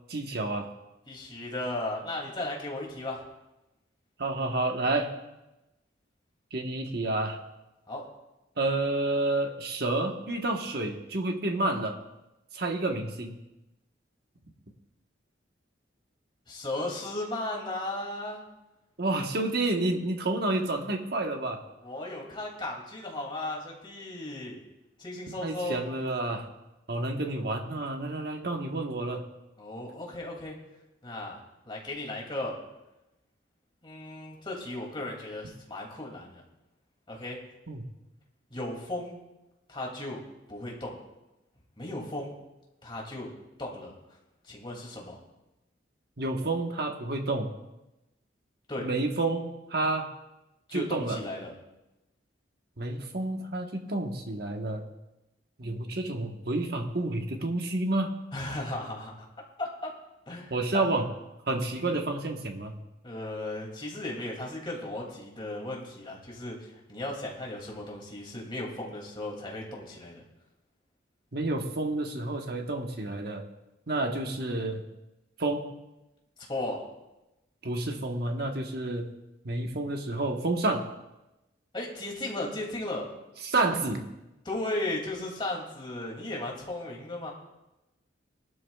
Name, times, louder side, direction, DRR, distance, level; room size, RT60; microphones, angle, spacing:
voice 1, 0.1-0.7 4.2-5.1 6.5-7.4 8.6-12.0 12.5-13.4 19.0-21.6 25.4-26.5 26.9-29.3 37.7-37.8 46.2-47.5 48.8-50.1 50.7-51.2 52.8-54.9 55.6-58.1 60.5-61.1 61.5-62.7 71.3-73.4 73.9-74.8 75.4-75.7 77.6-79.1 79.4-80.9 83.4-84.1, right 2 dB, 55° right, 3 dB, 1.3 m, -29 dB
voice 2, 1.1-3.2 7.9-8.0 16.5-18.4 21.8-24.6 25.0-25.9 29.6-30.6 31.0-32.6 33.8-36.4 37.1-37.4 38.5-39.2 39.7-40.2 40.5-41.0 41.8-42.3 42.8-43.3 43.6-43.9 44.5-45.2 48.7-48.9 50.7-51.5 58.3-59.3 59.6-59.9 60.3-60.9 63.0-70.2 76.5-76.8 81.7-83.1 84.4-87.3, left 1 dB, 25° left, -1 dB, 2.6 m, -36 dB
20.0 x 12.5 x 2.4 m, 0.96 s
head